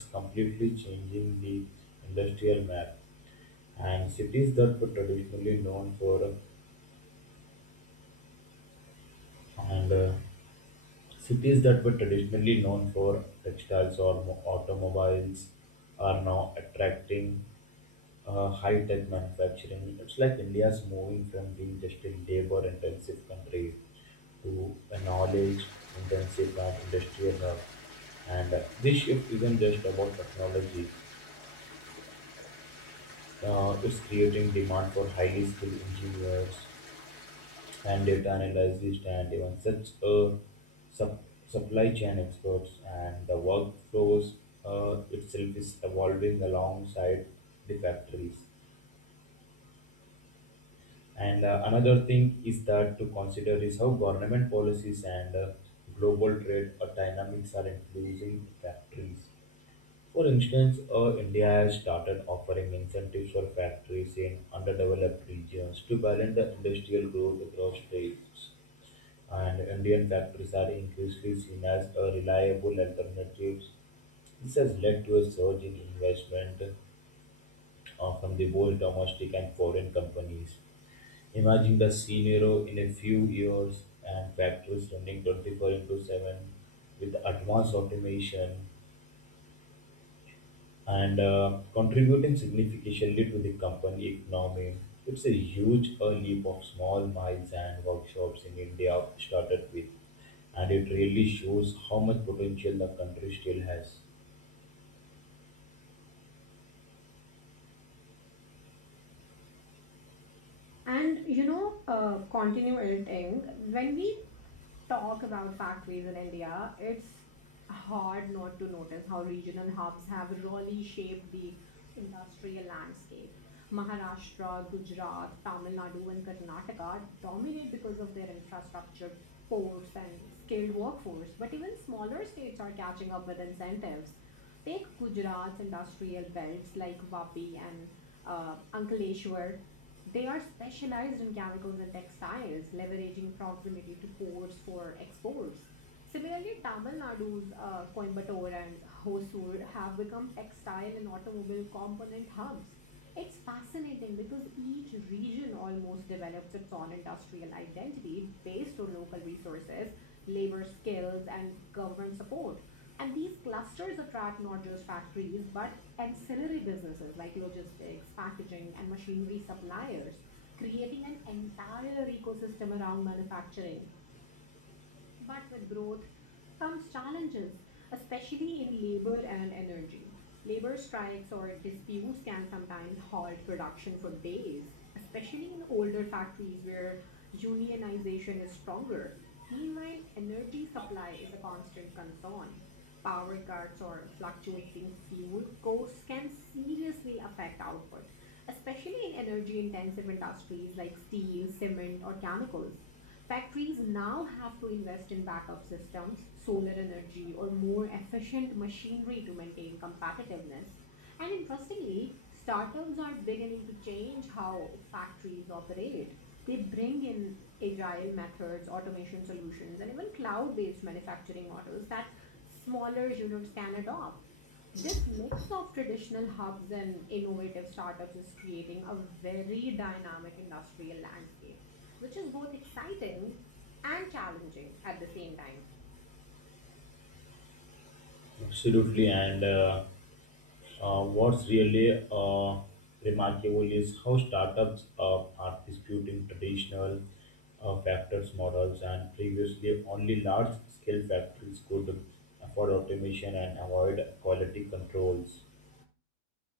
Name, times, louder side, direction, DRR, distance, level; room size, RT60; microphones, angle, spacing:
voice 1, 0.1-1.6 2.2-2.8 3.8-4.1 4.3-4.7 5.0-6.3 9.6-10.1 11.3-13.2 13.7-15.3 16.0-16.4 16.8-17.3 18.3-19.9 20.2-21.8 22.0-23.0 23.5-23.7 24.4-25.5 26.0-27.6 28.3-30.1 30.4-30.9 33.4-36.5 37.8-39.7 40.0-40.3 41.0-41.1 41.7-42.6 42.8-43.6 43.9-44.2 44.6-45.0 45.3-45.5 45.8-47.2 47.8-48.3 51.2-52.9 53.2-55.5 56.0-56.6 57.0-58.4 58.6-58.7 59.0-59.1 60.1-63.0 63.3-68.1 69.3-70.2 70.5-73.5 74.6-75.7 76.0-76.5 78.0-80.4 81.3-83.7 84.0-84.8 85.0-86.3 87.2-88.5 90.9-94.7 95.2-96.5 96.8-98.3 98.6-99.0 99.3-99.4 99.7-99.8 100.6-103.1 103.4-103.8 224.8-225.0 225.3-225.4 238.5-239.8 240.8-242.6 243.0-244.7 245.0-245.5 245.9-247.0 247.6-250.5 250.9-251.2 251.7-251.8 252.6-254.0 254.2-254.5 254.7-255.2, left 1 dB, 5° left, 1 dB, 5.3 m, -29 dB
sound 1, 24.9-38.2, left 2 dB, 60° left, 4.1 m, -49 dB
voice 2, 110.8-114.3 114.9-117.2 117.7-129.1 129.5-139.5 140.1-145.7 146.1-152.7 153.2-165.7 166.0-173.9 175.2-176.0 176.6-180.1 180.4-184.6 184.9-189.1 189.5-192.6 193.0-202.7 203.0-210.6 210.9-216.1 216.5-217.3 217.6-224.1 224.7-233.3 233.8-235.6, left 4 dB, 35° left, 4 dB, 1.7 m, -38 dB
13.5 x 6.5 x 4.4 m, 0.34 s
omnidirectional pair, 1.9 m